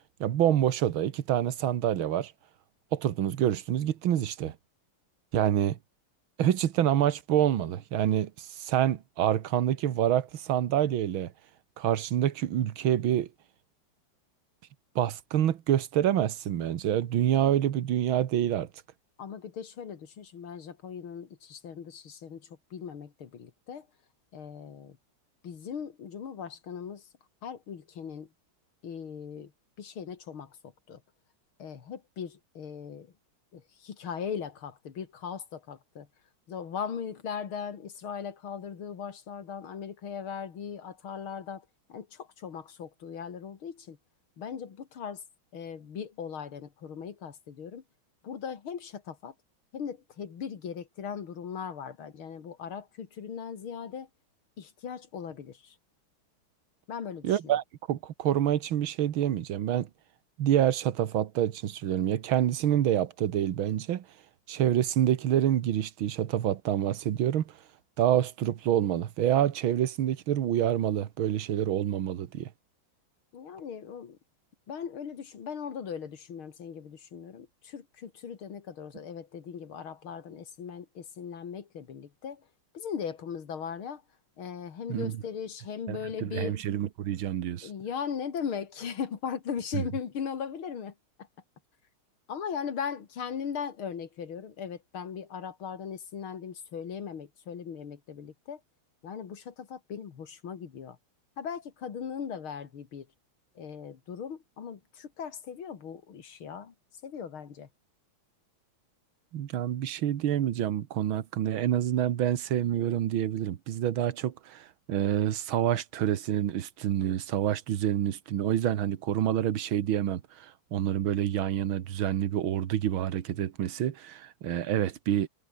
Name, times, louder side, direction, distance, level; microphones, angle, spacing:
voice 1, 0.2-2.3 2.9-4.6 5.3-5.8 6.4-11.3 11.8-13.3 15.0-18.7 57.2-59.9 60.4-64.0 64.5-67.4 68.0-72.5 84.9-85.1 85.9-87.7 89.7-89.8 109.3-125.3, right 11 dB, 75° right, 2.0 m, -27 dB
voice 2, 19.2-23.9 24.3-25.0 25.4-27.1 27.4-28.3 28.8-29.5 29.8-31.0 31.6-33.1 33.5-36.1 36.5-44.0 44.4-45.2 45.5-47.8 48.2-49.3 49.7-54.1 54.6-55.8 56.9-57.6 73.3-74.2 74.7-82.5 82.7-84.0 84.4-86.6 87.6-90.9 92.3-98.6 99.0-101.0 101.4-103.1 103.6-106.7 107.0-107.7, left 7 dB, 90° left, 3.0 m, -39 dB
omnidirectional pair, 2.3 m